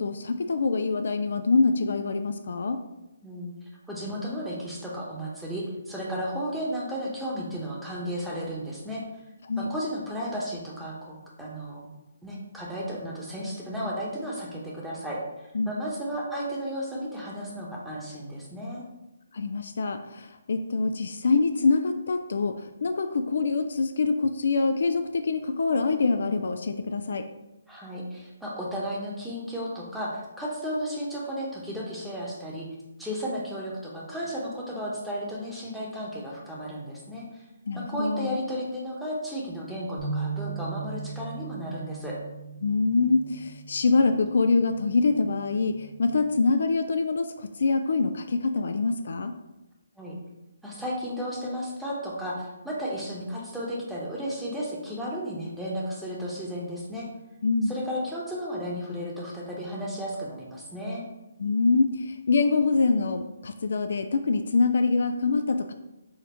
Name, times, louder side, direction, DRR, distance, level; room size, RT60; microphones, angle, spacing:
voice 1, 0.0-2.8 9.5-9.7 15.5-15.7 19.3-27.2 37.7-38.4 42.6-49.3 57.4-57.7 61.4-65.7, left 4 dB, 65° left, 7 dB, 0.3 m, -25 dB
voice 2, 3.2-3.5 3.9-9.0 9.6-11.9 12.2-15.2 15.6-18.8 27.7-32.7 33.0-37.4 37.7-42.2 50.0-50.2 50.6-57.1 57.7-61.0, equal, 5° right, -5 dB, 0.9 m, -34 dB
sound 1, 40.0-46.2, right 4 dB, 40° right, 0.9 m, -38 dB
4.3 x 2.4 x 4.3 m, 0.96 s
figure-of-eight pair, 145°, 0 cm